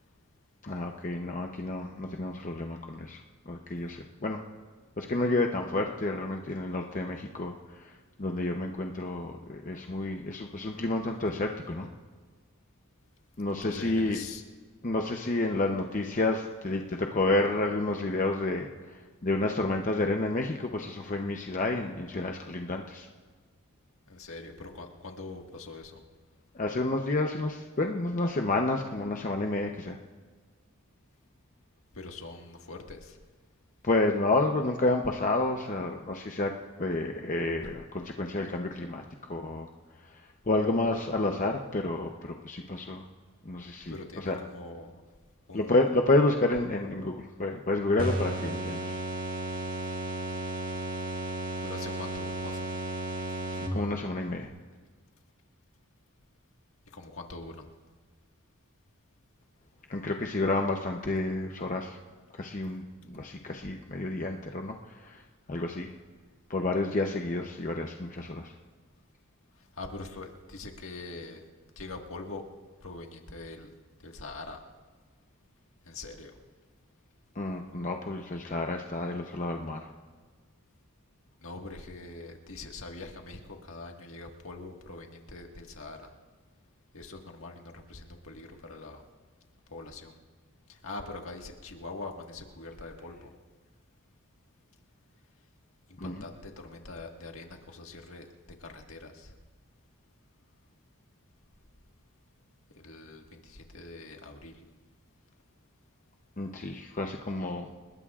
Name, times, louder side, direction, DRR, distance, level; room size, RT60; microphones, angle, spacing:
voice 1, 0.6-3.2 3.5-4.4 5.0-11.9 13.4-14.2 14.8-23.1 26.5-30.0 33.8-36.5 36.8-39.0 39.3-39.7 40.1-43.0 43.4-44.4 45.5-49.0 53.6-54.5 59.9-62.0 62.3-62.8 63.1-65.2 65.5-65.9 66.5-68.5 77.4-79.9 96.0-96.2 106.4-107.7, left 2 dB, 35° left, 2 dB, 0.8 m, -30 dB
voice 2, 13.6-14.4 24.0-26.0 31.9-33.2 43.9-44.9 45.5-45.7 51.6-52.7 56.9-57.7 69.8-71.4 71.8-72.4 72.8-73.7 74.0-74.6 75.9-76.3 81.4-86.1 86.9-89.0 89.7-90.2 90.7-93.3 95.9-98.3 98.6-99.3 102.7-104.6, left 3 dB, 70° left, 2 dB, 1.8 m, -43 dB
sound 1, 48.0-54.1, right 1 dB, 40° right, 2.1 m, -34 dB
29.5 x 19.5 x 2.5 m, 1.4 s
head